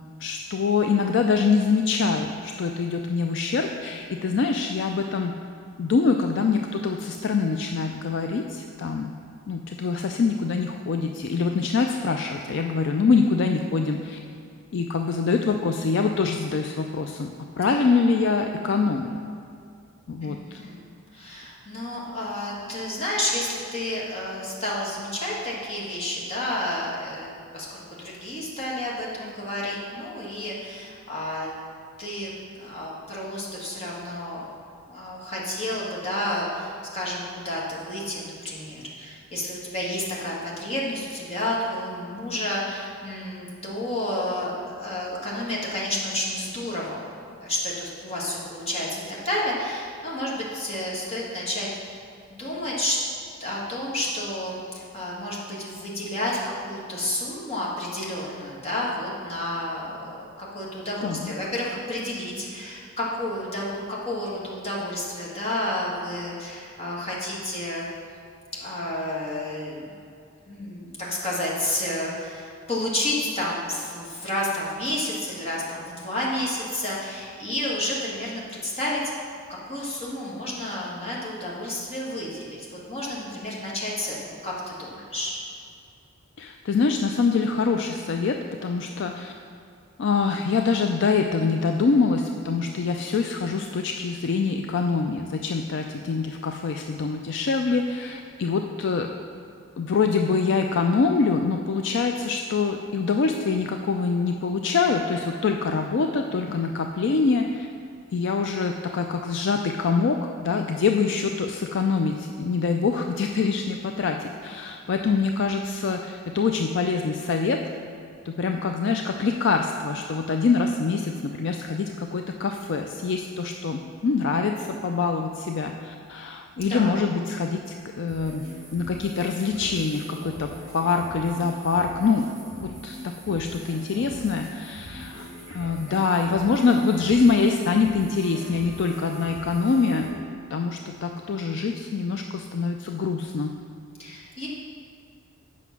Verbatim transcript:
что иногда даже не замечаю, что это идет мне в ущерб. И ты знаешь, я об этом думаю, когда мне кто-то вот со стороны начинает говорить, там, ну, что-то вы совсем никуда не ходите. Или вот начинают спрашивать, а я говорю, ну, мы никуда не ходим. И как бы задают вопросы. И я вот тоже задаюсь вопросом, а правильно ли я экономлю? Вот. Но а, ты знаешь, если ты а, стала замечать такие вещи, да, э, поскольку другие стали об этом говорить, ну и а, ты а, просто все равно а, хотела бы, да, скажем, куда-то выйти, например. Если у тебя есть такая потребность, у тебя, у мужа, м, то э, экономия это, конечно, очень здорово, что это у вас все получается и так далее. Но, может быть, э, стоит начать думать ш- о том, что, э, может быть, выделять какую-то сумму определенную, да, вот на какое-то удовольствие. Во-первых, определить, какое, удов- какого рода удовольствие, да, вы э, хотите, э, м, так сказать, э, получить там в в раз там, в месяц или раз там, в два месяца, и уже примерно представить, какую сумму можно на это удовольствие выделить. Вот можно, например, начать с этого. Как ты думаешь? Ты знаешь, на самом деле хороший совет, потому что а, я даже до этого не додумалась, потому что я все исхожу с точки зрения экономии. Зачем тратить деньги в кафе, если дома дешевле? И вот э, вроде бы я экономлю, но получается, что и удовольствия никакого не получаю. То есть вот только работа, только накопление. И я уже такая, как сжатый комок, да, где бы еще то сэкономить, не дай бог, где-то лишнее потратить. Поэтому, мне кажется, это очень полезный совет. Это прям, как, знаешь, как лекарство, что вот один раз в месяц, например, сходить в какое-то кафе, съесть то, что ну, нравится, побаловать себя. Или, Да. может быть, сходить э, на какие-то развлечения, в какой-то парк или зоопарк. Ну, вот такое что-то интересное. Э, Да, и, возможно, вот жизнь моя и станет интереснее, а не только одна экономия, потому что так тоже жить немножко становится грустно. И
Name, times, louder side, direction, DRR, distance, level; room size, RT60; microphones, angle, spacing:
voice 1, 0.2-5.3 5.8-9.1 9.5-14.2 14.7-17.3 17.6-19.2 20.1-20.6 61.0-61.3 86.4-89.3 90.0-99.1 99.8-107.7 108.1-117.6 118.3-128.4 128.7-132.3 132.6-135.3 135.5-140.1 140.5-143.6, left 4 dB, 55° left, 4 dB, 0.4 m, -24 dB
voice 2, 20.2-20.8 21.1-27.7 28.0-31.5 32.0-32.3 32.6-34.5 34.9-47.1 47.4-52.0 52.3-53.0 53.4-67.8 68.6-69.9 70.4-79.0 79.7-85.4 126.6-126.9 135.9-136.0 144.0-144.5, left 1 dB, 30° left, -5 dB, 1.7 m, -30 dB
sound 1, 128.1-140.1, equal, 20° right, 2.3 m, -41 dB
8.1 x 5.9 x 5.9 m, 2.5 s
head